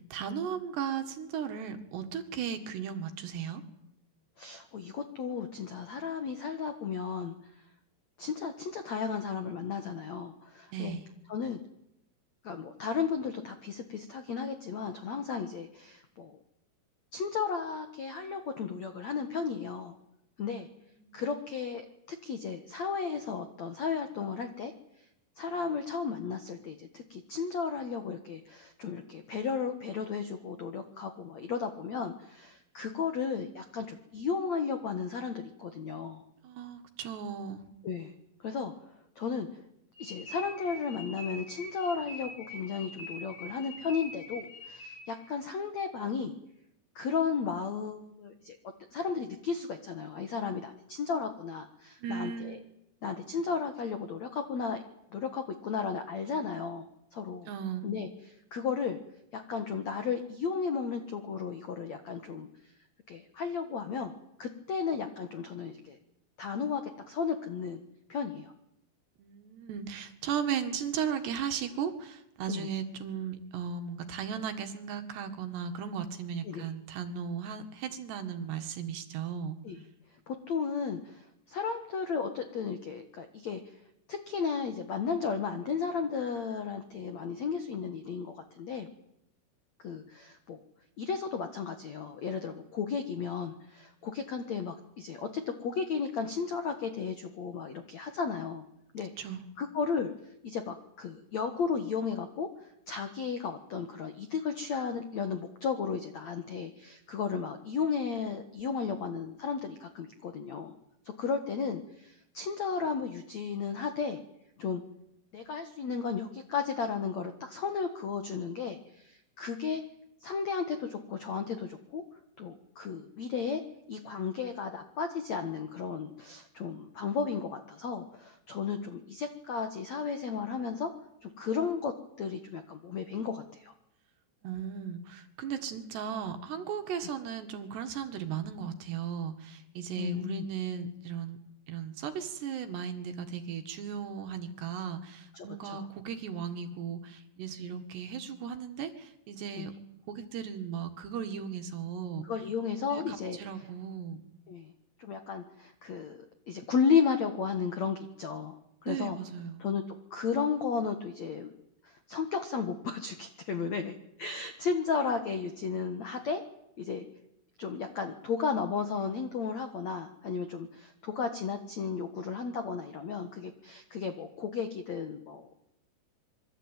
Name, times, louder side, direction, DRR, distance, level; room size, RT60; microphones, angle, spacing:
voice 1, 0.0-3.6 10.7-11.0 21.0-21.2 36.4-37.6 52.0-52.6 57.5-57.9 69.2-79.6 99.2-99.4 134.4-141.4 141.7-149.7 150.1-152.3 152.9-154.3 158.9-159.7, right 7 dB, 65° right, 7 dB, 3.6 m, -36 dB
voice 2, 4.4-7.5 8.2-10.9 11.3-11.6 12.4-16.4 17.1-20.0 20.4-20.7 21.1-24.7 25.4-36.2 37.8-38.1 38.4-38.7 39.1-39.5 40.0-46.3 46.9-48.6 48.9-52.6 53.0-54.8 55.1-56.9 57.1-57.5 57.8-59.0 59.3-62.5 63.1-64.1 64.4-66.0 66.4-67.8 68.1-68.5 72.5-72.7 76.4-76.6 79.6-79.8 80.3-83.6 84.1-88.9 89.8-90.6 91.0-98.7 98.9-99.1 99.6-100.1 100.4-110.7 111.0-114.2 114.6-114.8 115.3-119.8 120.2-122.0 122.4-123.6 123.9-130.9 131.2-131.9 132.2-133.7 140.0-140.5 145.3-145.9 149.5-149.7 152.2-153.4 154.5-154.7 155.0-159.2 159.6-159.8 160.1-161.5 161.8-166.4 166.8-167.1 167.6-175.5, left 6 dB, 80° left, 7 dB, 1.5 m, -34 dB
sound 1, 39.9-45.3, left 2 dB, 30° left, 9.0 m, -44 dB
26.0 x 23.5 x 9.1 m, 0.80 s
omnidirectional pair, 5.9 m